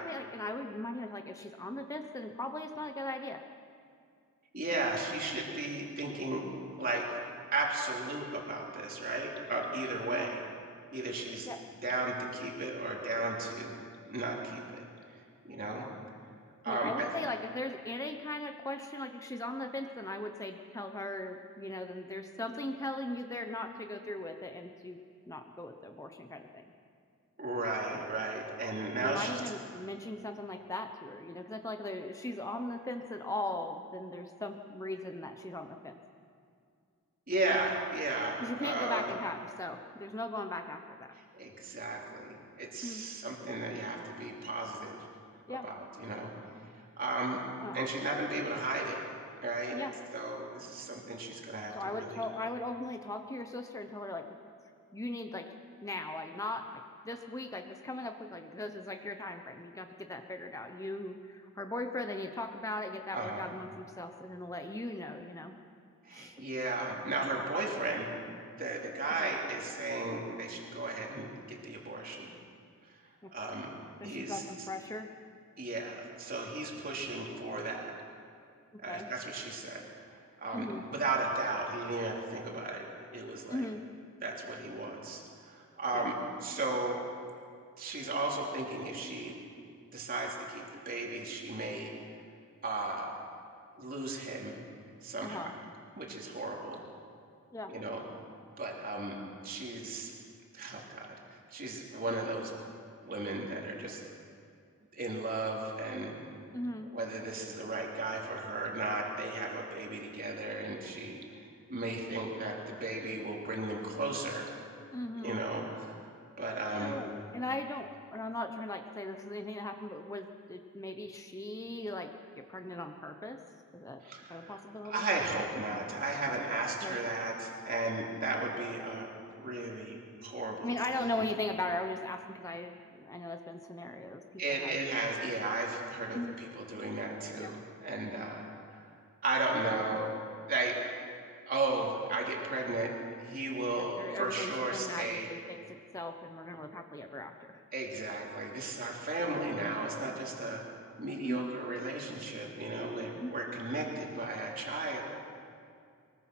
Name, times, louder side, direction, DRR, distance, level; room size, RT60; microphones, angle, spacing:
voice 1, 0.0-3.4 10.1-10.3 11.5-11.6 15.7-15.9 16.7-25.0 25.3-26.6 27.9-28.1 29.0-36.0 38.4-41.1 42.8-43.0 45.5-45.7 47.6-47.8 49.7-50.0 51.7-54.4 54.9-55.5 55.8-65.5 66.1-66.3 69.2-69.4 74.0-75.1 78.9-79.1 80.5-80.8 83.5-83.8 85.9-86.1 95.2-95.5 97.5-97.7 106.5-106.9 114.9-115.4 116.8-123.4 123.7-124.0 124.3-125.0 126.8-127.0 130.6-134.2 134.5-134.8 136.1-136.4 137.4-137.6 143.8-147.6 149.2-149.3 151.2-151.5 153.2-153.3, left 2 dB, 15° left, 6 dB, 0.9 m, -39 dB
voice 2, 4.5-6.4 6.7-7.1 7.5-10.4 10.9-11.5 11.8-13.8 14.1-14.8 15.4-15.8 16.6-17.1 27.4-29.4 37.3-39.1 41.3-45.1 45.6-46.3 47.0-47.4 47.7-49.0 49.4-49.8 50.1-52.2 63.1-63.4 66.0-68.1 68.6-72.3 73.3-73.7 74.0-74.4 75.6-77.9 78.8-79.8 80.4-83.6 84.2-86.1 86.4-87.0 87.8-89.4 89.9-91.9 92.6-93.1 93.8-94.6 95.0-95.4 96.0-96.8 97.7-98.0 98.6-99.2 99.4-100.1 100.5-101.1 101.5-102.5 103.0-104.1 104.9-106.2 106.9-114.5 115.2-116.0 116.4-116.9 124.0-124.6 124.8-130.7 134.4-138.5 139.2-140.1 140.5-140.8 141.5-142.9 143.2-145.3 147.7-150.6 151.0-155.0, right 2 dB, 40° right, -1 dB, 3.2 m, -35 dB
23.0 x 21.5 x 6.2 m, 2.3 s
head